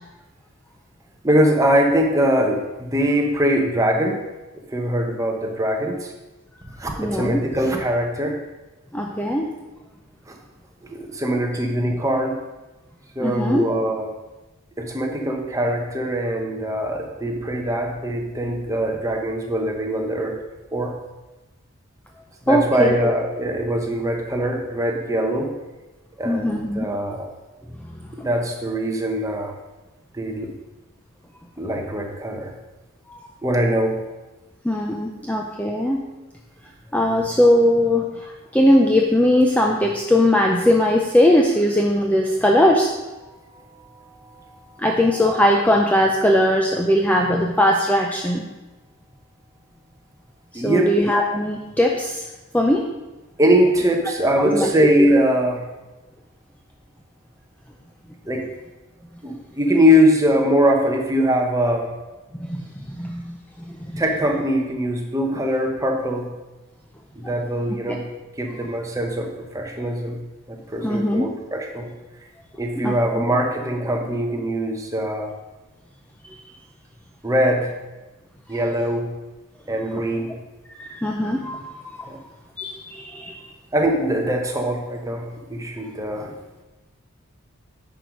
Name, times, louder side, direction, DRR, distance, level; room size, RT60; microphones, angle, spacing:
voice 1, 1.2-4.2 4.7-6.1 6.8-8.4 9.1-9.3 10.3-10.4 10.8-12.4 13.2-14.1 14.8-20.4 20.7-20.9 22.4-25.5 26.2-27.3 28.2-29.5 30.1-30.5 31.6-32.5 33.4-34.0 43.7-44.8 50.5-50.9 53.4-55.7 58.3-58.5 59.2-61.9 64.0-66.3 67.1-68.1 68.4-70.2 70.5-71.9 72.6-75.3 77.2-77.7 78.5-79.1 79.7-80.4 82.1-82.2 83.7-86.3, equal, 15° right, 1 dB, 0.9 m, -22 dB
voice 2, 7.0-7.4 8.9-9.5 13.2-13.7 22.5-23.1 26.2-26.9 27.8-28.1 33.1-33.2 34.6-36.0 36.9-42.9 44.8-48.5 50.5-52.3 52.5-52.9 54.4-54.7 55.0-55.1 62.5-64.0 67.9-68.0 70.8-71.3 72.8-73.2 80.8-82.1 82.6-83.4, left 1 dB, 5° left, 1 dB, 0.4 m, -20 dB
10.0 x 4.7 x 5.1 m, 1.1 s
head